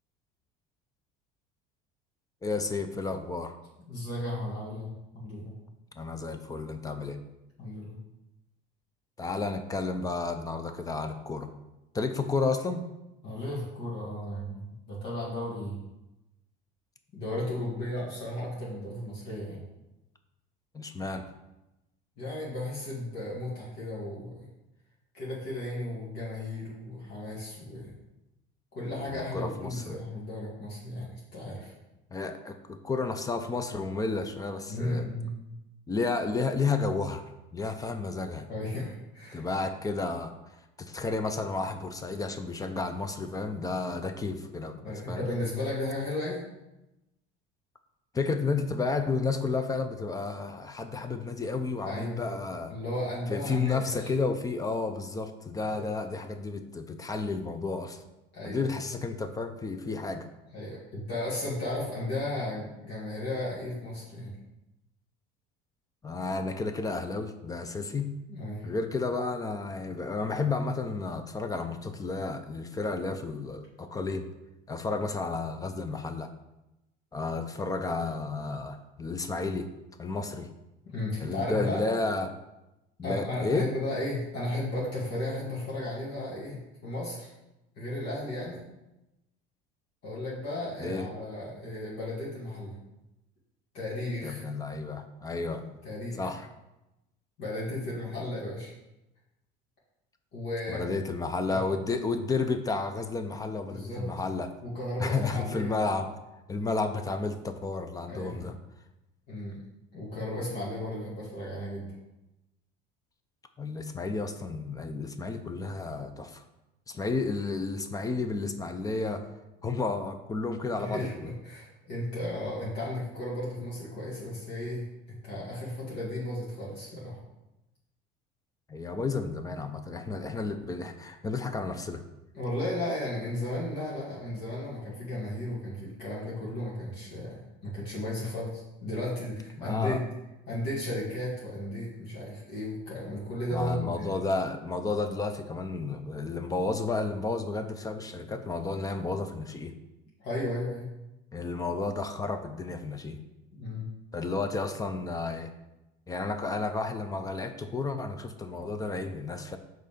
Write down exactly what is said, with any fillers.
ايه يا سيف، إيه الاخبار؟ ازيك يا احمد؟ عامل ايه؟ الحمد لله. انا زي الفل، انت عامل ايه؟ الحمد لله. تعالى نتكلم بقى النهارده كده عن الكوره. انت ليك في الكوره اصلا؟ انا ليا في الكوره، اه يعني بتابع دوري دوريات اوروبيه بصراحه اكتر من الدوريات المصريه يعني. اشمعنى؟ يعني بحس بمتعه كده وكده كده يعني، وجماهير وحماس وكل حاجه احلى الكوره في بكتير مصر، بصراحه من الدوري المصري، يعني انت عارف. هي الكوره نفسها في مصر ممله شويه بس. امم ليها ليها ليها جوها، ليها فاهم مزاجها. ايوه. تبقى قاعد كده تتخانق مثلا مع واحد بورسعيدي عشان بيشجع المصري، فاهم؟ ده ده كيف كده بالنسبه انت لي. بالنسبه لك دي حاجه حلوه يعني؟ فكره ان انت تبقى قاعد والناس كلها فعلا بتبقى حد حابب نادي قوي وعاملين ايوه، بقى اللي هو في قلبها في على النادي منافسه فشخ. كده، وفي اه بالظبط. ده ده دي حاجات دي بت بتحلي الموضوع اصلا. دي ايوه بتحسسك انت فاهم في في حاجه. ايوه، انت اصلا تعرف انديه جماهيريه ايه في مصر يعني؟ انا كده كده اهلاوي، ده اساسي. ايوه. غير كده بقى انا يعني انا بحب عامه اتفرج على ماتشات اللي هي للفرق اللي هي في الاقاليم. يعني اتفرج مثلا على غزل المحله، اتفرج على الاسماعيلي، المصري، أمم، انت عارف اللي اللي بقى، هي انا لا أنا احب ايه. بقى ايه، انا احب اكتر فريق احب اتفرج عليه بقى ايه في مصر غير الاهلي يعني. اقول لك بقى إيه ايه على إيه، بلدية المحلة. يا ابن تاريخ. اللعيبة، أيوه تاريخ. صح. بلدية المحلة يا باشا. بلدية وبالظبط. المحلة والد- والديربي بتاع غزل المحلة وبلدية المحلة وكهرباء في اسماعيلية. الملعب، الملعب بتاع ميلتا باور اللي عندهم ايوه. ده. أمم، وكهرباء اسماعيلية برضه بحب اتفرج عليها جدا. الإسماعيلي أصلا، الإسماعيلي كلها تحفة. الإسماعيلي الإسماعيلي بالإسماعيلية، هم كلهم كده على بعض حلوين. انت انت عندك الكورة برضه في مصر كويسة، بس ايه انت اخر فترة دي باظت خالص الصراحة. هي بايظة من زمان عامة، احنا احنا اللي بن- احنا بنضحك على نفسنا. والله لا يعني من زمان، لا لا لا من زمان لما كان في جماهير وكان في الكلام ده كله ما كانش ما كانش بايظ خالص. دلوقتي أندية ما أندية شركات وأندية مش عارف إيه والكلام ده كل ده مع بوظ الموضوع الدنيا. ده، الموضوع ده دلوقتي كمان اللي مبوظه بقى، اللي مبوظ بجد بسبب الشركات، موضوع ان هي مبوظه في الناشئين. أيوه أيوه أيوه. الموضوع ده خرب الدنيا في الناشئين. أمم. فدلوقتي اصلا آه، يعني انا ك- انا كواحد لما لعبت كوره انا شفت الموضوع ده بعيد من الناس.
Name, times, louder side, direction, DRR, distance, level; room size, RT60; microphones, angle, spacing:
voice 1, 2.4-3.6 6.0-7.2 9.2-11.5 11.9-12.8 20.7-21.2 29.1-30.0 32.1-35.1 35.9-37.2 37.5-38.5 39.3-40.3 40.8-45.3 48.1-52.7 53.3-58.0 58.4-60.3 66.0-68.1 68.6-74.3 74.7-76.3 77.1-79.7 80.0-80.5 81.2-82.3 83.0-83.7 90.8-91.1 94.2-95.7 96.2-96.5 100.7-104.5 105.0-106.1 106.5-108.5 113.6-116.4 116.9-119.3 119.6-121.3 128.7-132.0 139.6-140.0 143.5-149.7 151.3-153.2 154.1-155.5 156.1-159.6, left 3 dB, 20° left, 8 dB, 0.5 m, -32 dB
voice 2, 3.9-5.5 7.6-8.0 13.2-15.8 17.1-19.7 22.2-24.5 25.1-27.9 28.7-31.7 34.7-35.3 38.5-39.4 44.8-46.5 51.8-52.4 52.7-54.1 55.7-55.9 58.3-58.6 60.5-64.3 68.3-68.7 80.9-81.9 83.0-87.3 87.8-88.6 90.0-92.8 93.7-94.4 95.8-96.3 97.4-98.7 100.3-101.0 101.5-101.7 103.7-104.1 104.6-105.7 108.1-108.5 109.3-109.6 109.9-111.9 120.8-127.2 132.3-140.0 140.5-144.1 150.2-150.9 153.5-153.9, left 1 dB, 60° left, -6 dB, 2.1 m, -35 dB
5.3 x 3.9 x 5.1 m, 0.95 s
supercardioid pair, 115°, 20 cm